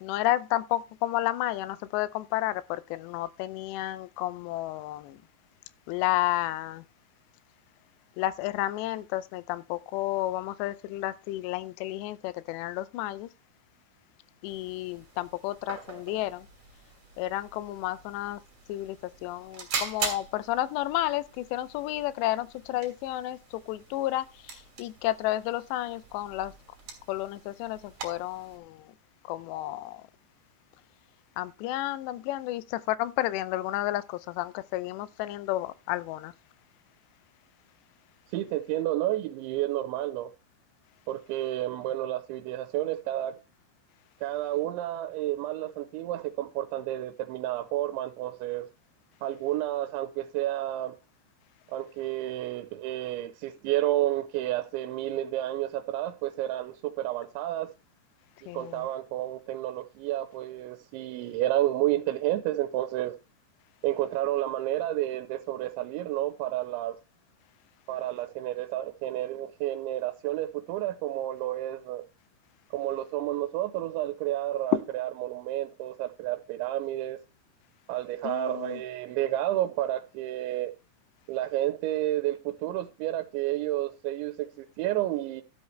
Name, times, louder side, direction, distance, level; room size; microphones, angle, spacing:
voice 1, 0.0-5.2 5.9-6.8 8.2-13.3 14.4-16.5 17.2-18.4 18.7-19.0 19.2-26.5 27.1-28.9 29.3-30.1 31.4-36.3 58.5-58.8 78.2-78.8, left 15 dB, 80° left, 2.7 m, -31 dB
sound 1, 14.5-28.6, right 5 dB, 45° right, 3.8 m, -42 dB
voice 2, 38.3-40.3 41.1-43.4 44.2-48.7 49.2-51.0 51.7-57.7 58.4-63.2 63.8-67.0 67.9-72.0 72.7-77.2 77.9-80.7 81.3-85.4, right 14 dB, 90° right, 3.1 m, -30 dB
13.0 x 8.3 x 3.2 m
omnidirectional pair, 5.3 m